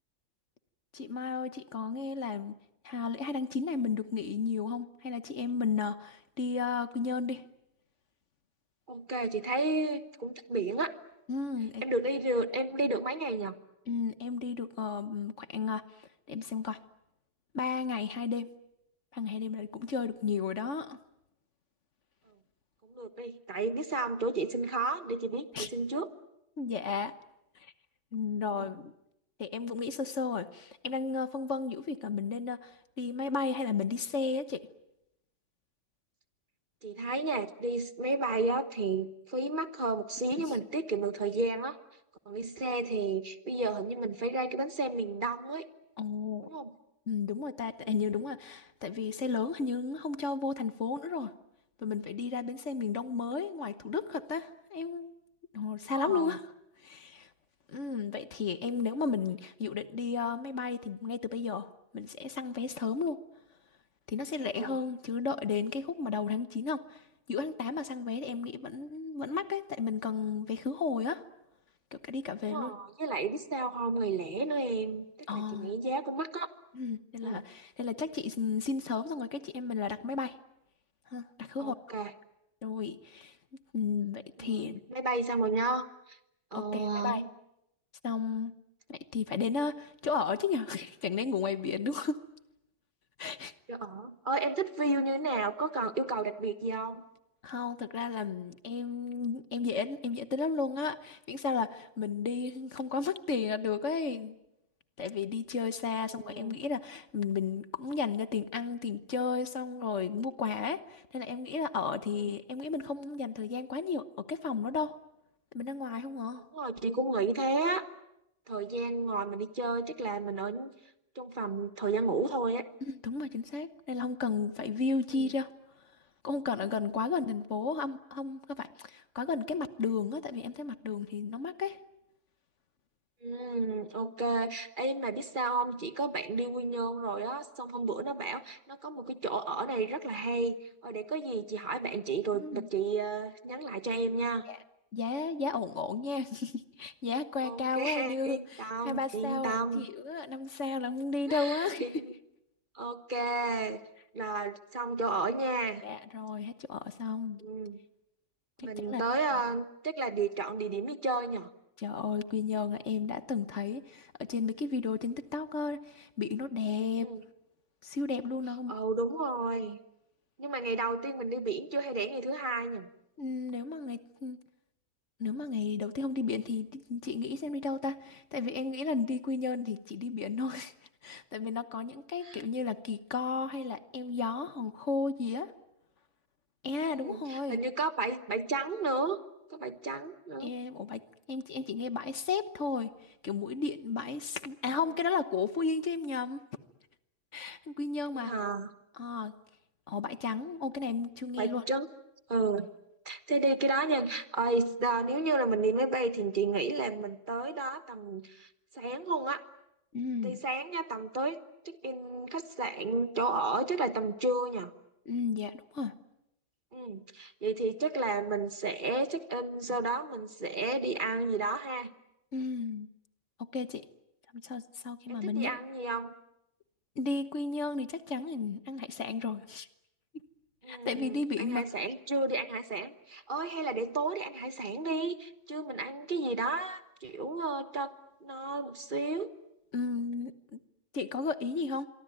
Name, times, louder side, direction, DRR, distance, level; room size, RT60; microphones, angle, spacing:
voice 1, 0.9-2.5 2.8-7.4 11.3-11.8 13.9-15.8 16.3-16.8 17.5-18.5 19.1-21.0 25.5-25.7 26.6-27.1 28.1-28.9 29.4-34.7 40.5-40.6 46.0-46.5 47.1-51.3 51.8-55.1 55.5-56.5 56.8-57.3 57.7-63.2 64.1-67.0 67.3-71.2 71.9-72.7 75.3-75.7 76.7-80.4 81.1-81.8 82.6-83.3 83.7-84.8 86.5-87.2 88.0-88.5 88.9-92.2 93.2-93.5 97.4-104.4 105.0-115.0 115.5-116.5 122.8-125.5 126.2-131.8 142.4-142.7 144.5-144.6 144.9-151.9 155.8-157.4 158.6-159.0 161.8-167.1 167.8-168.7 173.2-174.4 175.2-180.7 181.0-185.5 186.6-187.6 190.4-191.0 191.3-196.4 197.3-198.3 199.0-199.3 199.9-201.6 209.9-210.4 215.1-216.0 219.7-219.8 222.3-222.9 223.4-223.8 224.3-225.6 227.0-229.7 230.7-231.7 239.7-240.6 240.9-241.9, left 5 dB, 70° left, 12 dB, 1.5 m, -33 dB
voice 2, 8.9-10.9 11.8-13.5 22.8-26.1 28.5-28.7 36.8-41.8 42.3-45.7 46.4-46.7 47.8-48.0 55.9-56.4 64.6-64.8 72.5-76.5 77.2-77.4 81.6-82.1 84.4-86.2 86.5-87.3 93.7-97.0 106.1-106.6 112.2-112.3 116.4-117.8 118.5-120.7 121.1-122.6 125.1-125.2 133.2-144.4 147.4-149.9 151.3-152.1 152.7-153.8 154.1-155.8 157.4-157.8 158.6-161.5 167.0-167.2 168.7-169.8 170.4-172.9 182.2-182.4 186.9-189.2 189.5-190.5 198.1-198.7 201.4-201.9 202.3-202.7 203.0-208.5 208.7-209.4 210.2-211.4 211.6-214.7 216.7-221.9 225.1-226.1 230.6-237.9 238.2-239.3, right 3 dB, 40° right, 10 dB, 1.4 m, -32 dB
26.0 x 23.5 x 9.1 m, 0.85 s
omnidirectional pair, 1.3 m